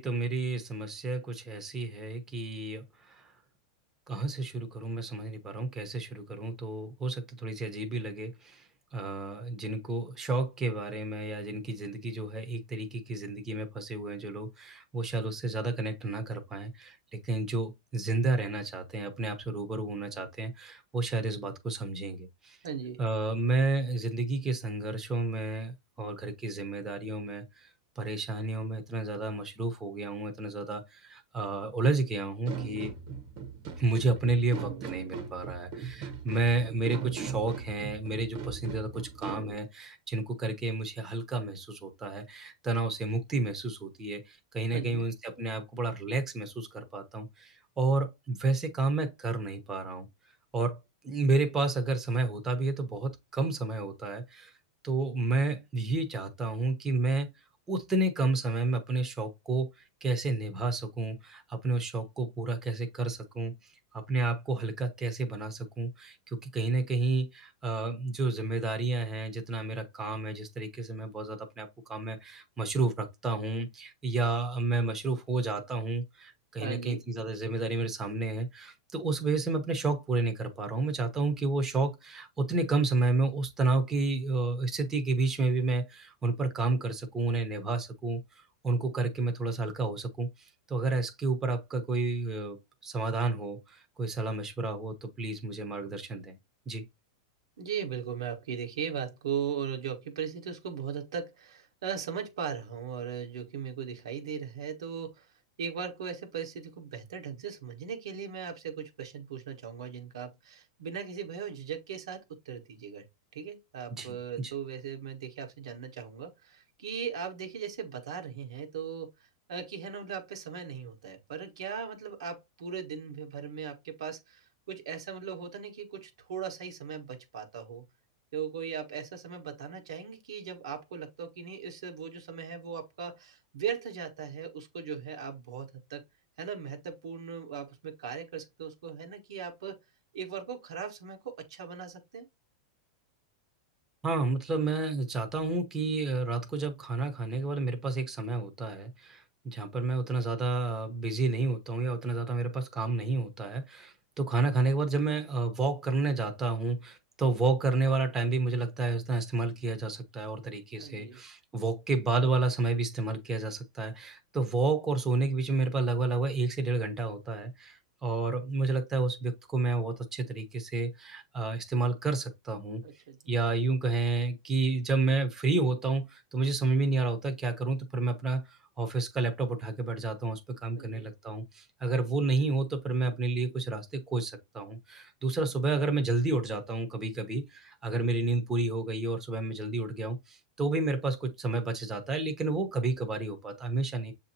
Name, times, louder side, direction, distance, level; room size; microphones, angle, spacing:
voice 1, 0.0-3.3 4.1-8.7 8.9-22.6 23.0-27.7 28.0-32.9 33.8-50.1 50.5-54.5 54.8-57.3 57.7-59.7 60.0-63.5 63.9-96.4 96.7-96.8 113.9-114.5 144.0-172.8 173.3-194.1, right 3 dB, 15° right, 0.8 m, -31 dB
voice 2, 22.6-23.0 44.7-45.0 76.6-77.0 97.6-105.3 105.6-113.1 113.3-119.1 119.5-127.8 128.3-136.0 136.4-139.8 140.1-142.3 160.8-161.2 172.8-173.3 180.7-181.1, right 7 dB, 85° right, 1.1 m, -38 dB
sound 1, 32.5-39.5, right 6 dB, 50° right, 0.9 m, -39 dB
7.0 x 2.7 x 2.7 m
supercardioid pair, 145°, 3 cm